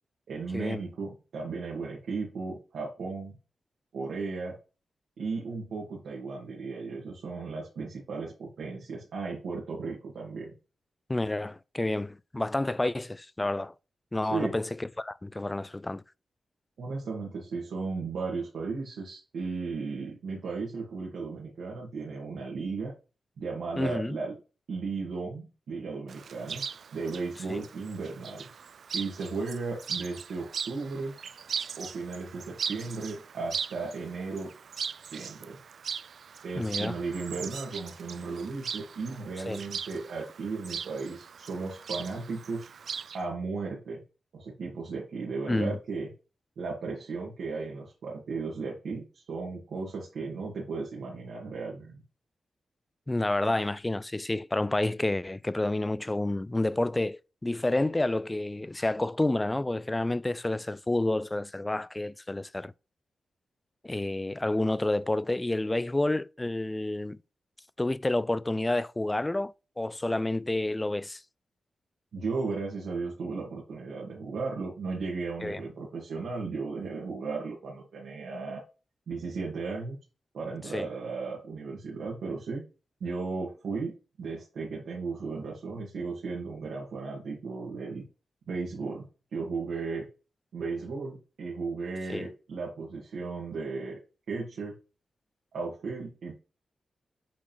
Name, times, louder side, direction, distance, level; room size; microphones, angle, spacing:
voice 1, 0.3-3.4 3.9-4.5 5.2-10.5 14.3-14.6 16.8-22.9 23.4-24.3 24.7-26.6 26.9-28.5 28.9-31.2 31.8-34.5 35.1-35.6 36.4-42.7 43.1-44.0 44.3-46.1 46.6-52.0 72.1-78.6 79.1-80.0 80.3-82.6 83.0-88.0 88.5-89.1 89.3-90.1 90.5-94.0 94.3-94.7 95.5-96.4, right 4 dB, 90° right, 2.3 m, -35 dB
voice 2, 11.1-13.7 14.1-16.0 23.8-24.2 27.5-27.6 36.6-37.0 39.5-39.6 45.5-45.8 53.1-62.7 63.8-67.2 67.8-71.2 75.4-75.6 80.7-80.9 92.1-92.3, left 2 dB, 15° left, 0.3 m, -29 dB
Chirp tweet, 26.1-43.2, right 6 dB, 65° right, 0.3 m, -39 dB
8.4 x 3.7 x 4.6 m
wide cardioid pair, 115°, 0 cm